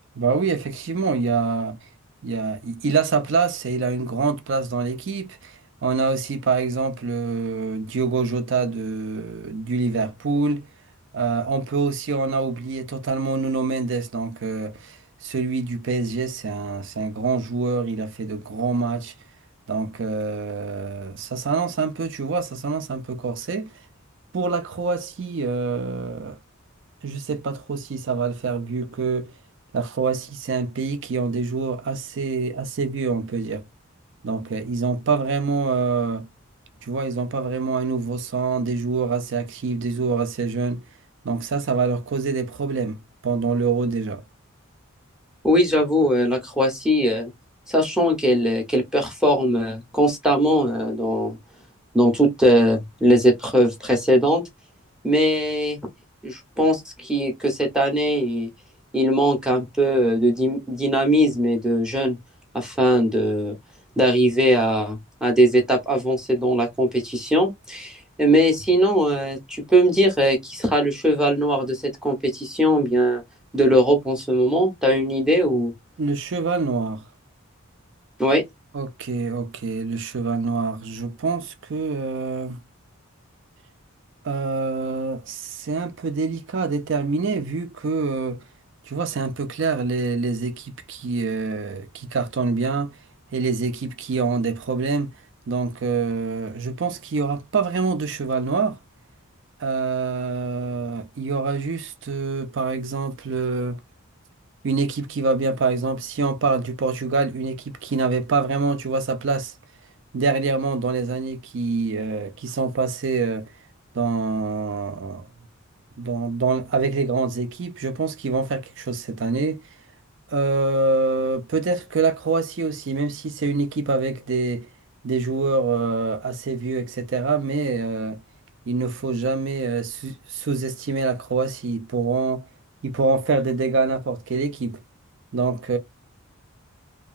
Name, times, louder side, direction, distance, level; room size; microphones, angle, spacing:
voice 1, 0.2-1.8 2.2-5.5 5.8-10.6 11.1-15.0 15.2-19.1 19.7-23.7 24.3-26.4 27.0-29.3 29.7-33.6 34.2-36.3 36.8-40.8 41.2-43.0 43.2-44.2 76.0-77.0 78.7-82.6 84.2-88.4 88.9-92.9 93.3-95.1 95.5-98.8 99.6-103.8 104.6-109.5 110.1-113.5 113.9-115.3 116.0-119.6 120.3-124.7 125.0-128.2 128.7-132.4 132.8-134.8 135.3-135.8, right 4 dB, 60° right, 0.5 m, -25 dB
voice 2, 45.4-47.3 47.7-51.4 51.9-54.4 55.0-55.8 56.2-58.5 58.9-62.2 62.5-63.6 64.0-73.2 73.5-75.7 78.2-78.4, equal, 5° right, 0.6 m, -20 dB
2.9 x 2.3 x 2.3 m
head